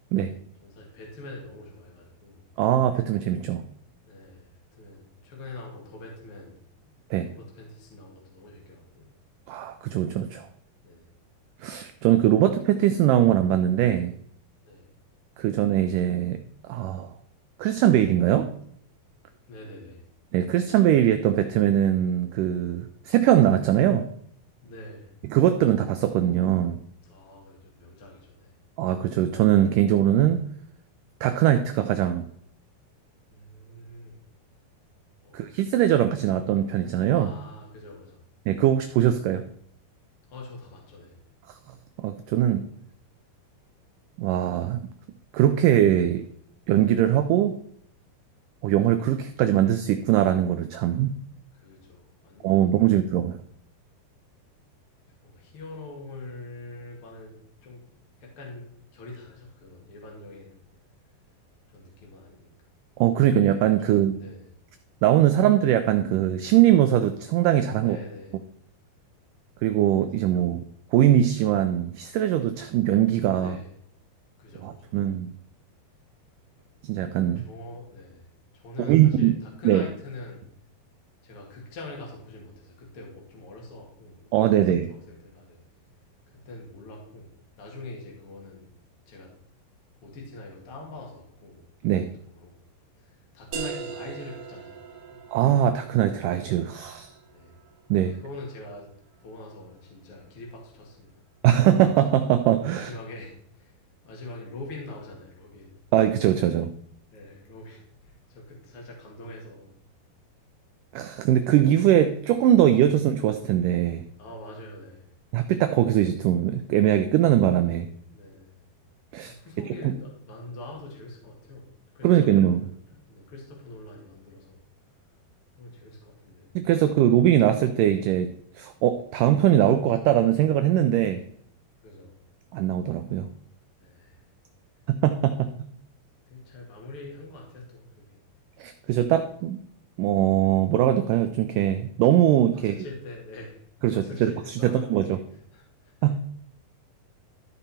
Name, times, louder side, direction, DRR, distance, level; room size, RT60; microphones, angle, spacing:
voice 1, 0.6-2.4 4.0-6.9 7.2-9.1 10.8-11.1 14.6-14.9 19.5-20.0 24.6-25.1 27.0-28.5 33.3-34.2 35.2-35.5 37.1-38.2 40.3-41.2 51.5-52.8 55.2-57.8 58.2-60.6 61.7-62.5 63.7-64.4 67.7-68.3 70.2-70.5 73.3-73.7 74.4-75.0 77.3-78.3 78.5-80.4 81.2-85.6 86.3-87.3 87.6-88.7 89.1-89.3 90.0-92.6 93.0-95.2 97.3-97.6 98.1-98.9 99.2-101.2 102.7-103.8 104.0-105.7 107.1-109.7 114.2-115.1 118.1-118.5 119.3-121.7 121.9-124.6 125.6-126.5 131.8-132.2 133.8-134.2 136.3-138.2 140.0-140.1 142.5-143.6 143.9-145.2 145.5-146.1, left 2 dB, 40° left, -1 dB, 2.6 m, -44 dB
voice 2, 2.6-3.6 7.1-7.3 9.5-10.5 11.6-14.1 15.4-17.1 17.6-18.5 20.3-24.1 25.2-26.8 28.8-30.4 31.2-32.2 35.3-37.3 38.5-39.4 42.0-42.6 44.2-44.8 45.3-46.2 46.7-47.6 48.6-51.2 52.4-53.4 63.0-64.2 65.0-68.0 69.6-70.6 70.9-73.6 74.6-75.3 76.8-77.4 78.9-79.3 79.6-79.8 84.3-84.9 91.8-92.1 95.3-97.1 97.9-98.1 101.4-102.9 105.9-106.7 110.9-114.0 115.3-117.9 119.1-119.3 122.0-122.6 126.6-128.3 128.5-131.2 132.5-133.3 134.9-135.5 138.6-139.6 140.0-142.8 143.8-145.2 146.0-146.2, right 11 dB, 85° right, 9 dB, 1.8 m, -21 dB
sound 1, 93.5-98.9, right 6 dB, 60° right, 2.7 m, -41 dB
13.5 x 5.3 x 4.3 m, 0.66 s
omnidirectional pair, 4.4 m